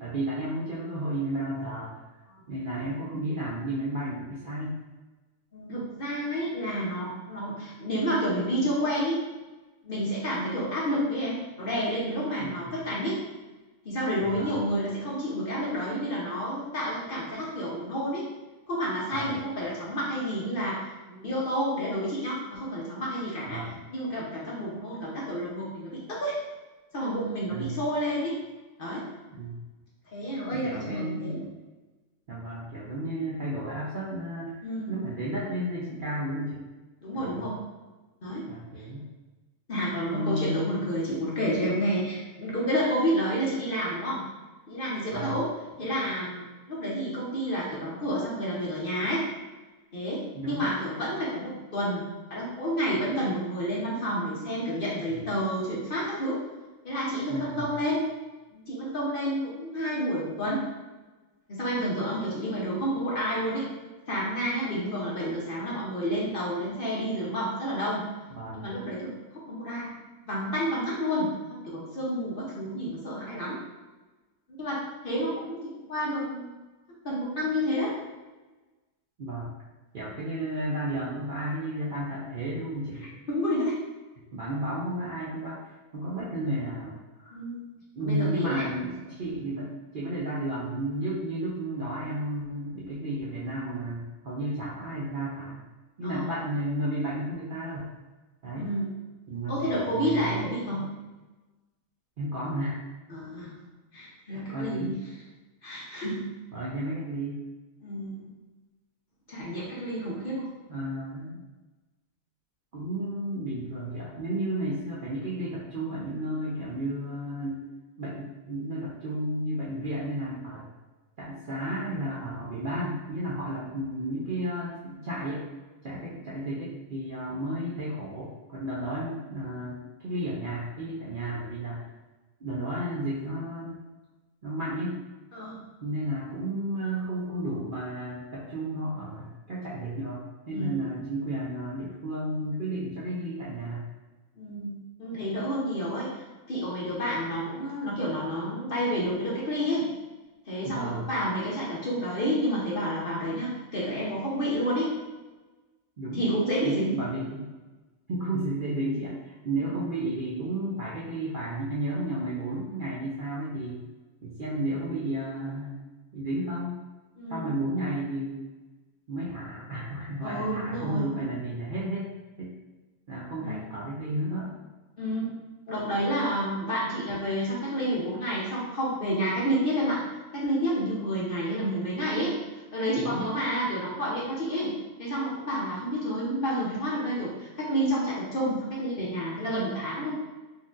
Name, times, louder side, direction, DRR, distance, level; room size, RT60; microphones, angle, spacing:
voice 1, 0.0-2.0 2.5-4.8 12.4-12.8 14.2-14.6 19.1-19.4 23.5-23.8 27.5-27.8 29.3-29.6 30.5-31.5 32.3-34.6 34.9-36.6 37.2-37.5 38.5-39.1 40.1-40.7 45.1-45.4 50.3-50.7 55.1-55.2 57.3-57.7 68.3-68.7 79.2-79.5 79.9-83.1 84.3-85.6 85.9-87.3 87.9-95.6 96.0-97.9 98.4-98.7 99.3-100.4 100.7-100.8 102.2-102.8 104.3-105.0 106.5-107.4 110.7-111.4 112.7-117.6 118.0-120.7 121.2-125.4 125.8-131.8 132.4-133.8 134.4-135.0 135.8-143.9 150.6-151.1 156.0-156.3 156.6-157.5 158.1-163.8 164.2-165.8 166.1-166.8 167.3-168.4 169.1-172.1 172.4-172.5 173.1-174.5 183.0-183.3, right 1 dB, 55° right, -7 dB, 0.6 m, -32 dB
voice 2, 5.5-9.2 9.8-13.2 13.8-18.2 18.7-20.8 21.1-23.6 23.9-26.4 26.9-28.4 28.8-29.0 30.1-31.4 34.6-35.0 37.0-37.6 38.2-38.5 38.8-38.9 39.7-44.2 44.7-45.5 45.8-49.2 49.9-56.4 56.8-58.0 58.5-60.6 61.5-63.7 64.1-68.1 68.5-69.1 69.5-69.9 70.2-71.3 71.6-73.6 74.5-75.6 75.9-76.6 77.0-77.9 83.3-83.8 87.3-87.6 88.0-88.7 96.0-96.3 98.5-98.9 99.5-100.8 103.1-103.5 103.9-104.9 105.6-106.2 107.8-108.3 109.3-110.5 125.9-126.1 135.3-135.6 140.5-140.9 144.4-146.2 146.5-149.9 150.5-154.9 156.1-156.9 167.2-167.5 170.2-171.1 173.4-173.7 175.0-175.3 175.7-180.0 180.3-182.3 182.7-184.7 185.0-190.1, equal, 50° left, -5 dB, 0.9 m, -30 dB
4.1 x 2.7 x 2.4 m, 1.2 s
omnidirectional pair, 1.4 m